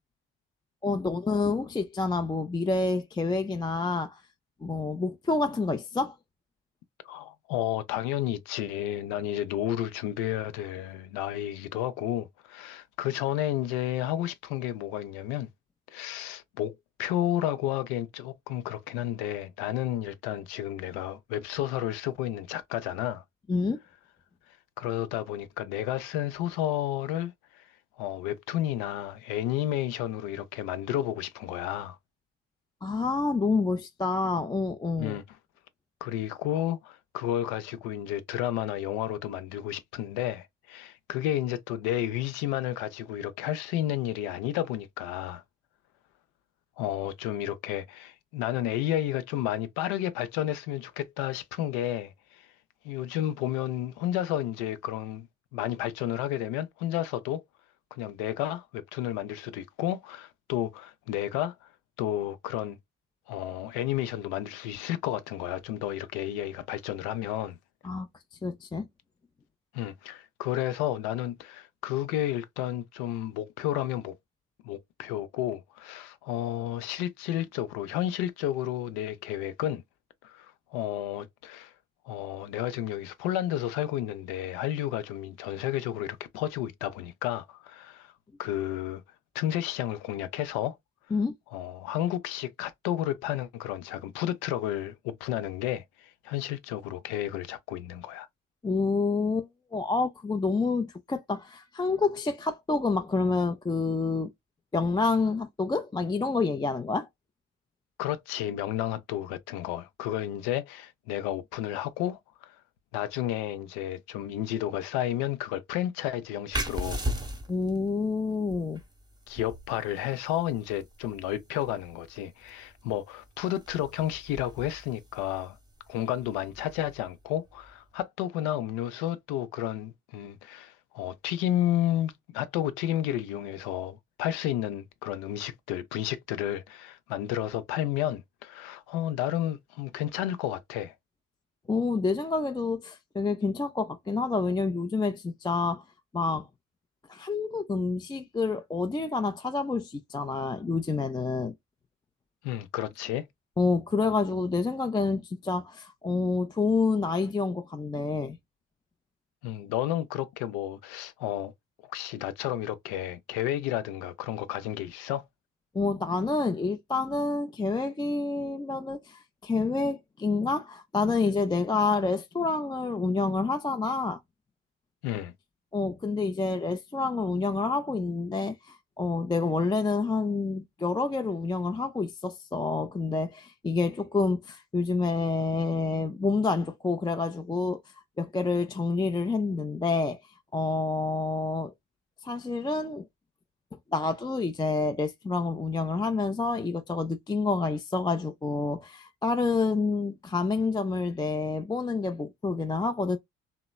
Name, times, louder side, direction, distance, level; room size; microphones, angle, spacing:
voice 1, 0.8-4.2 4.6-6.2 23.5-23.8 32.8-35.2 67.8-68.1 68.4-68.9 91.1-91.3 98.6-104.3 104.7-107.1 117.5-118.8 141.7-145.8 146.1-146.5 147.1-151.5 153.6-158.4 165.7-174.2 175.7-187.8 188.2-190.2 190.5-191.7 192.2-193.1 193.9-203.2, left 4 dB, 10° left, 0.3 m, -28 dB
voice 2, 7.0-15.5 15.9-23.2 24.8-27.6 28.0-32.0 35.0-35.2 36.0-45.4 46.8-52.4 52.8-55.3 55.5-57.4 57.9-61.7 62.0-62.8 63.3-67.6 69.7-74.2 74.6-79.8 80.2-81.7 82.1-88.1 88.4-89.0 89.3-90.8 91.5-98.3 108.0-112.6 112.9-117.0 119.3-125.6 125.9-140.9 152.4-153.3 159.4-161.5 161.8-165.2 175.0-175.3, left 12 dB, 75° left, 0.5 m, -31 dB
sound 1, 116.5-127.8, equal, 10° right, 0.9 m, -39 dB
2.9 x 2.1 x 2.2 m
hypercardioid pair, 40°, 39 cm